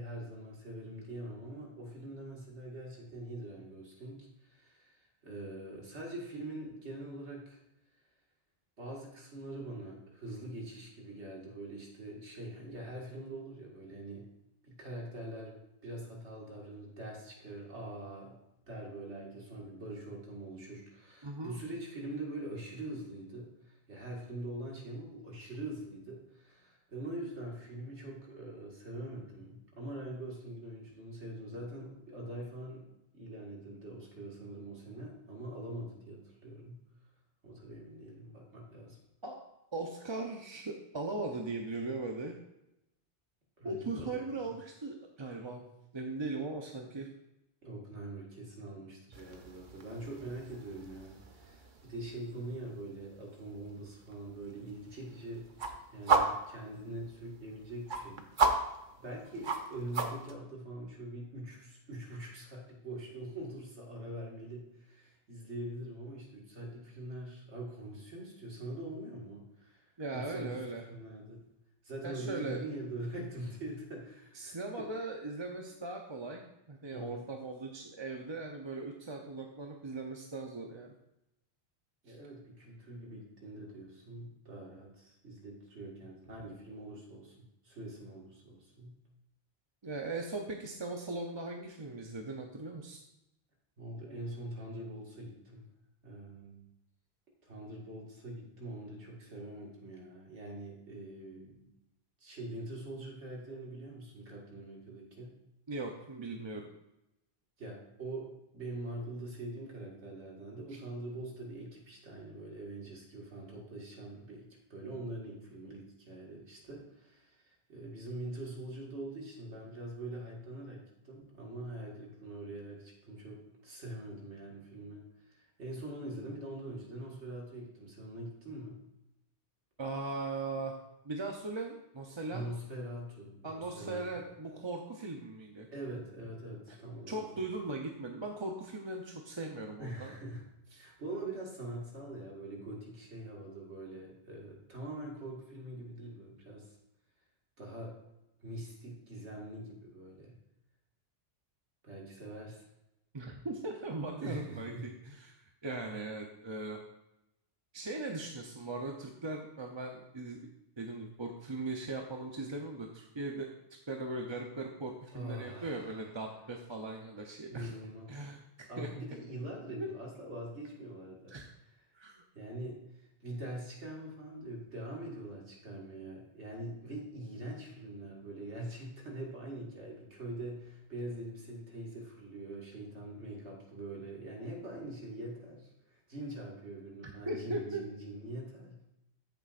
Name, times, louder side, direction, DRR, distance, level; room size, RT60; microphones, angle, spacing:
voice 1, 0.0-7.6 8.8-14.3 14.6-18.4 18.7-32.9 33.1-36.8 37.4-39.0 43.6-44.4 47.6-55.5 55.9-58.2 59.0-71.4 71.8-74.9 76.9-77.3 82.0-89.0 93.8-95.7 96.0-96.6 97.4-101.7 102.2-105.3 107.6-128.8 132.3-134.0 135.7-137.4 139.8-140.4 140.7-146.8 147.6-147.9 148.4-150.4 151.8-152.6 154.2-154.9 165.1-166.1 167.5-168.3 168.7-171.4 172.4-188.9, right 1 dB, 80° right, -2 dB, 2.2 m, -44 dB
voice 2, 21.2-21.6 25.4-25.5 39.2-39.4 39.7-42.3 43.6-47.1 70.0-70.8 72.0-72.6 74.3-76.4 76.7-80.9 82.1-82.2 89.8-93.0 105.7-106.6 129.8-130.8 131.0-132.4 133.4-135.7 137.1-140.1 140.7-140.8 153.1-155.4 155.6-156.8 157.7-160.5 160.8-163.5 163.9-167.7 168.1-168.9 169.7-169.9 171.3-171.4 171.9-172.2 187.2-187.8, right 2 dB, 30° right, 2 dB, 0.7 m, -39 dB
Woosh Fleuret Escrime B, 49.1-60.3, right 4 dB, 50° right, 1.0 m, -36 dB
14.0 x 7.0 x 2.5 m, 0.89 s
omnidirectional pair, 1.2 m